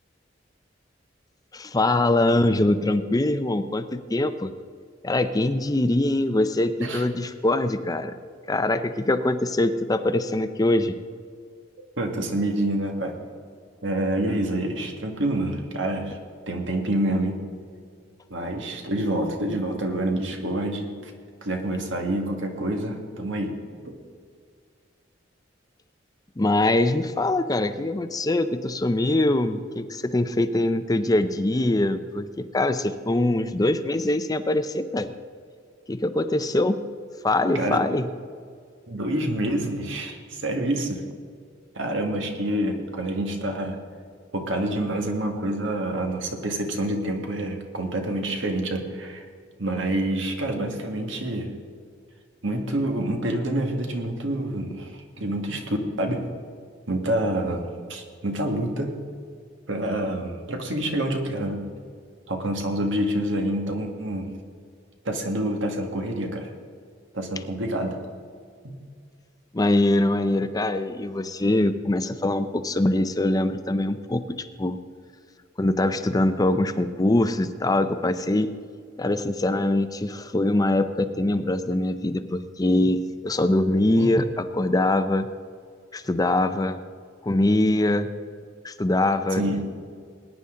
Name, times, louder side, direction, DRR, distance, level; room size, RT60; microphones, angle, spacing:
voice 1, 1.5-4.5 5.0-8.1 8.5-10.9 26.4-35.1 35.9-36.8 37.2-38.1 69.5-74.8 75.6-78.5 79.0-85.3 85.9-86.8 87.2-88.1 88.6-89.4, left 1 dB, 20° left, 10 dB, 0.5 m, -23 dB
voice 2, 12.0-13.2 13.8-16.2 16.5-17.4 18.3-21.1 21.4-23.6 23.8-23.9 37.5-37.8 38.9-41.0 41.7-43.8 44.3-49.3 49.6-51.5 52.4-54.9 55.2-56.2 56.9-59.0 59.7-61.6 62.3-64.3 65.1-66.5 67.1-68.0 84.0-84.1 89.3-89.6, right 1 dB, 80° right, 3 dB, 1.8 m, -27 dB
20.0 x 10.0 x 3.8 m, 2.1 s
head